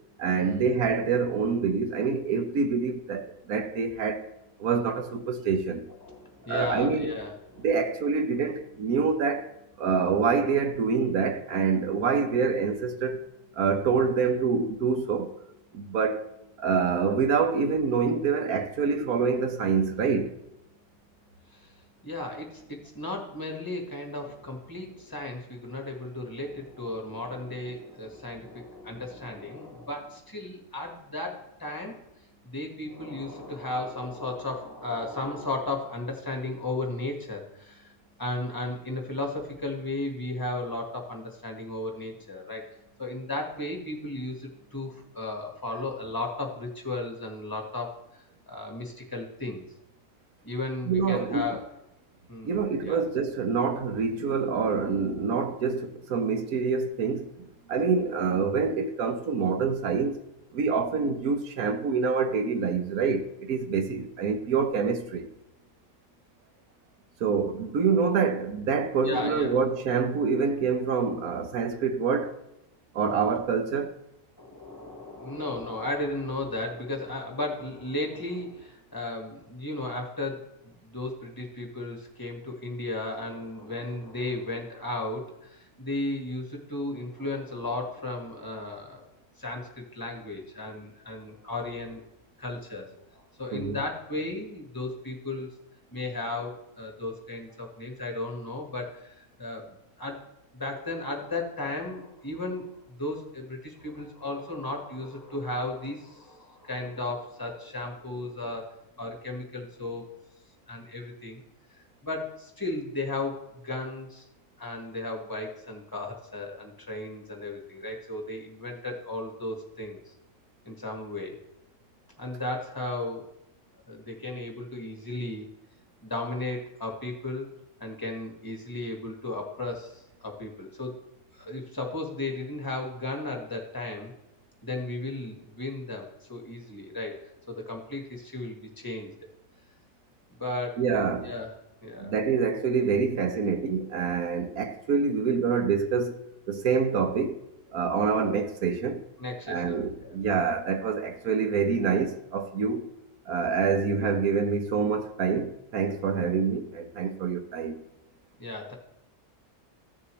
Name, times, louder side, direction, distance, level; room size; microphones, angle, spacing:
voice 1, 0.2-4.3 4.6-5.9 6.5-7.1 7.6-9.5 9.8-13.2 13.6-15.3 15.7-16.3 16.6-20.3 50.8-51.5 52.4-57.3 57.7-60.2 60.5-65.3 67.2-72.4 72.9-73.9 93.5-93.8 140.8-141.3 141.9-147.4 147.7-149.0 149.5-152.9 153.3-157.8, right 5 dB, 85° right, 1.4 m, -26 dB
voice 2, 6.0-7.7 21.5-21.7 22.0-32.0 32.4-37.9 38.2-42.6 43.0-49.6 50.4-51.6 52.3-53.0 69.0-69.6 73.1-73.3 74.4-89.1 89.4-92.0 92.4-95.5 95.9-100.2 100.5-108.6 109.0-110.0 110.7-111.4 112.0-113.3 113.6-114.3 114.6-120.0 120.6-121.3 122.2-123.2 123.8-125.5 126.0-127.5 127.8-131.0 131.3-134.1 134.6-137.1 137.5-139.1 140.3-140.8 141.2-141.5 141.8-142.1 149.2-149.8 158.4-158.7, left 2 dB, 15° left, 1.6 m, -35 dB
15.0 x 6.8 x 3.2 m
omnidirectional pair, 1.5 m